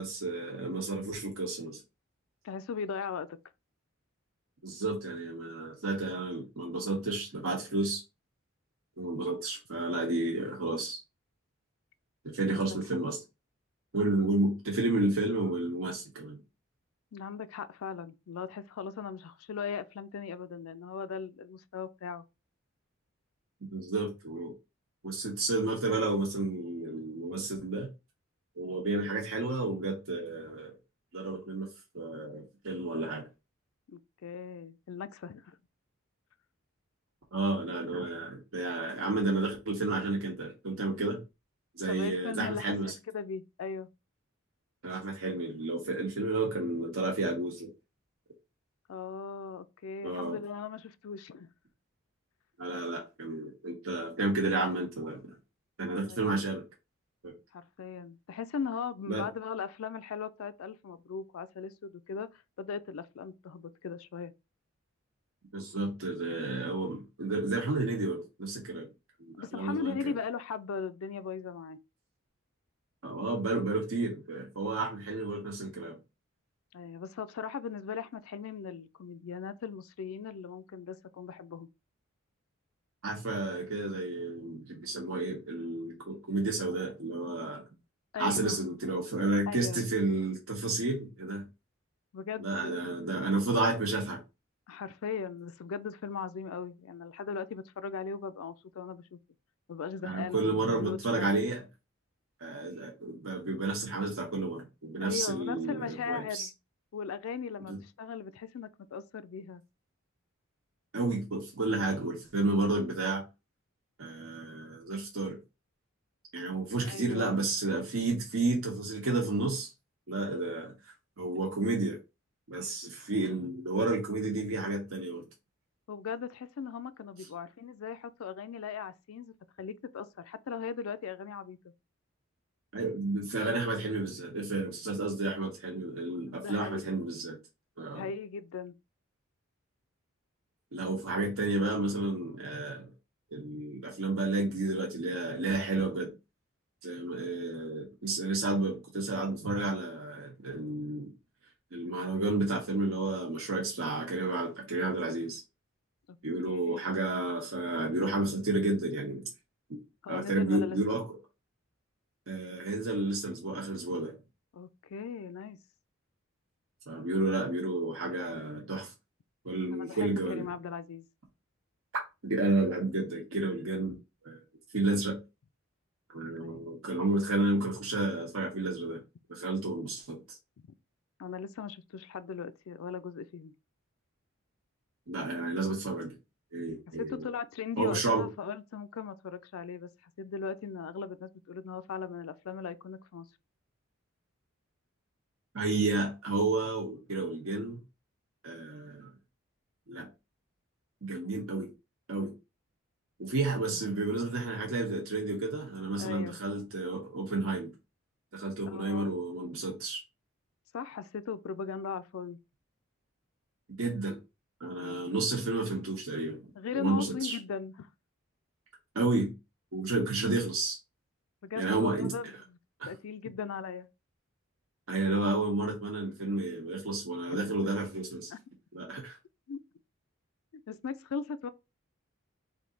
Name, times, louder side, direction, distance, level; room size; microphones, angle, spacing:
voice 1, 0.0-1.8 4.6-8.0 9.0-11.0 12.2-13.2 13.9-16.4 23.7-24.5 25.0-27.9 28.6-30.7 31.1-31.7 31.9-33.3 37.3-41.2 41.8-42.9 44.8-47.7 50.0-50.4 52.6-55.2 55.8-56.6 57.2-57.3 59.1-59.3 65.5-68.9 69.2-70.1 73.0-76.0 83.0-87.6 88.2-91.4 92.4-94.2 100.0-101.6 102.4-106.5 107.7-107.8 110.9-113.2 114.0-115.4 116.3-119.7 120.1-120.7 121.2-122.0 122.5-125.2 132.7-137.4 137.8-138.0 140.7-142.9 143.3-146.1 146.8-151.1 151.7-155.4 156.2-159.3 160.1-161.2 162.3-164.2 166.9-168.9 169.4-170.5 172.2-174.4 174.7-175.2 176.1-179.0 179.3-180.4 185.1-186.2 186.5-187.3 187.8-188.3 195.5-197.8 198.4-199.1 199.9-200.1 201.0-201.7 202.1-202.3 203.2-207.7 208.3-210.0 213.8-214.2 214.6-216.4 216.7-217.4 218.9-219.3 219.7-220.8 221.6-222.1 224.9-228.3 228.7-229.2, right 2 dB, 85° right, 1.0 m, -31 dB
voice 2, 2.4-3.4 12.5-12.8 17.1-22.2 33.9-35.6 41.9-42.8 43.1-43.9 48.9-51.5 56.1-56.4 57.5-64.3 69.4-71.8 76.7-81.7 88.1-88.6 89.5-89.8 92.1-92.9 94.7-99.2 99.7-101.4 105.0-106.5 106.9-109.6 116.8-117.4 125.9-131.6 134.8-134.9 136.3-136.9 137.9-138.8 141.2-141.3 156.1-156.2 156.4-156.8 160.0-160.8 164.5-165.6 169.9-171.1 173.8-174.0 176.3-176.5 181.2-183.5 187.0-189.9 190.2-193.3 203.6-203.8 206.0-206.4 208.7-209.1 210.7-212.4 214.8-215.1 216.6-217.9 221.4-222.6 222.9-223.9 227.3-227.4 228.3-228.4 229.5-229.6 230.7-231.5, left 6 dB, 90° left, 0.4 m, -38 dB
3.5 x 2.7 x 3.8 m
head